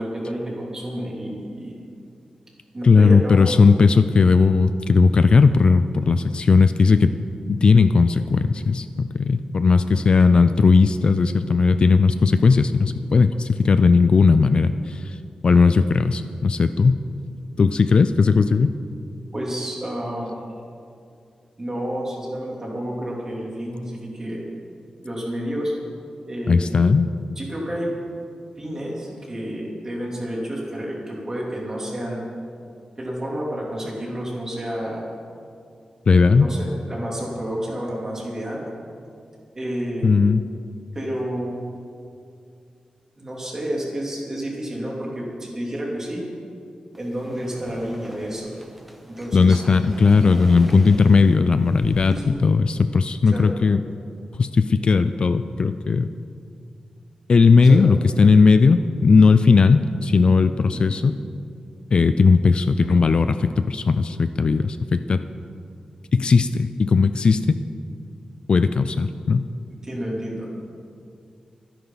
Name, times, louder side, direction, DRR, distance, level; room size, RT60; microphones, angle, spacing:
voice 1, 0.0-1.8 2.7-3.6 19.3-20.4 21.6-24.4 25.0-25.7 26.3-26.7 27.4-27.9 28.6-32.2 33.0-35.0 36.4-38.6 39.5-40.1 40.9-41.6 43.2-46.2 47.0-48.5 49.1-49.6 52.1-52.4 53.3-53.5 57.6-57.8 60.6-61.1 69.8-70.5, equal, 25° right, -4 dB, 3.2 m, -30 dB
voice 2, 2.8-7.1 7.5-15.2 15.4-17.0 17.6-18.7 26.5-27.1 36.1-36.5 40.0-40.4 49.3-53.8 54.4-56.1 57.3-61.1 61.9-65.2 66.1-67.6 68.5-69.5, left 4 dB, 45° left, 11 dB, 0.4 m, -17 dB
sound 1, 46.9-52.2, equal, ahead, 1.1 m, -40 dB
24.5 x 10.5 x 4.0 m, 2.4 s
wide cardioid pair, 170°, 2 cm